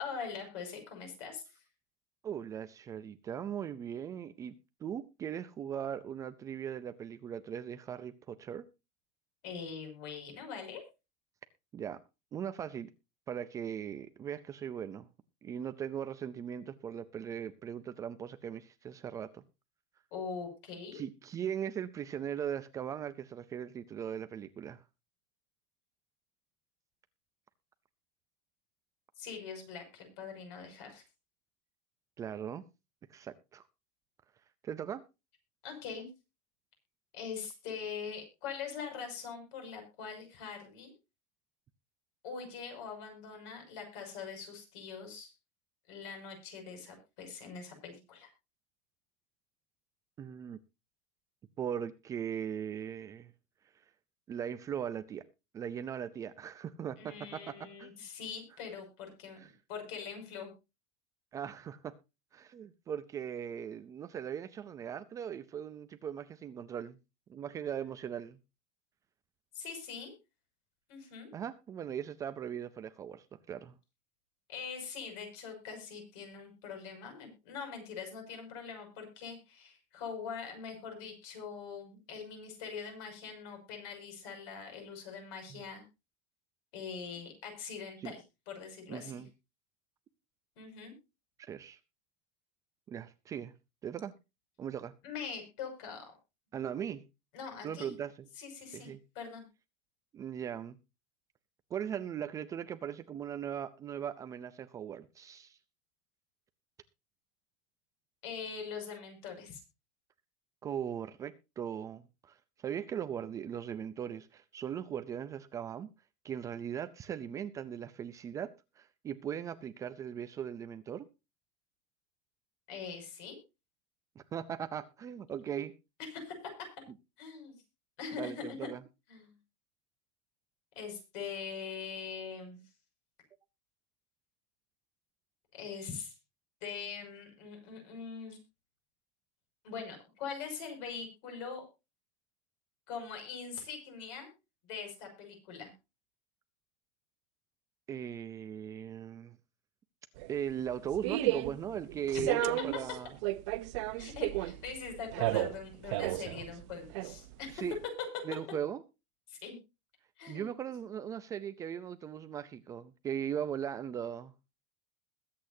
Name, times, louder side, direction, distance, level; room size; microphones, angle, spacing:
voice 1, 0.0-1.4 9.4-10.8 20.1-21.0 29.2-31.0 35.6-36.1 37.1-40.9 42.2-45.3 45.9-48.3 57.0-59.4 59.7-60.5 67.7-67.8 69.5-70.1 70.9-71.3 74.5-85.8 86.7-89.2 90.6-90.9 95.0-96.0 97.3-97.9 98.4-99.4 108.2-109.6 122.7-123.4 126.1-126.5 127.2-127.6 128.0-128.7 129.1-129.3 130.8-132.6 135.5-136.2 136.6-138.4 139.6-141.6 142.9-144.3 144.7-145.7 152.1-152.2 154.0-157.6 159.3-159.5 160.2-160.5, left 6 dB, 55° left, 6.1 m, -43 dB
voice 2, 2.2-4.5 4.8-8.7 11.7-12.0 12.3-12.9 13.3-15.1 15.4-19.4 20.9-24.8 32.2-32.6 33.1-33.6 34.6-35.0 50.2-50.6 51.6-53.3 54.3-55.2 55.5-57.9 59.4-59.5 61.3-61.9 62.3-67.0 67.3-68.4 71.3-73.8 85.5-85.6 88.0-88.1 88.9-89.3 91.4-91.8 92.9-93.5 93.8-94.1 94.6-94.9 96.5-97.0 97.6-98.3 98.7-99.0 100.1-100.8 101.7-105.6 110.6-112.4 112.6-115.9 116.2-121.1 124.2-125.7 128.1-128.8 147.9-149.4 150.3-153.1 157.5-157.8 158.3-158.8 160.3-164.3, right 9 dB, 20° right, 0.5 m, -39 dB
sound 1, 150.2-157.9, right 17 dB, 65° right, 0.7 m, -34 dB
21.5 x 8.5 x 2.7 m
supercardioid pair, 170°, 17 cm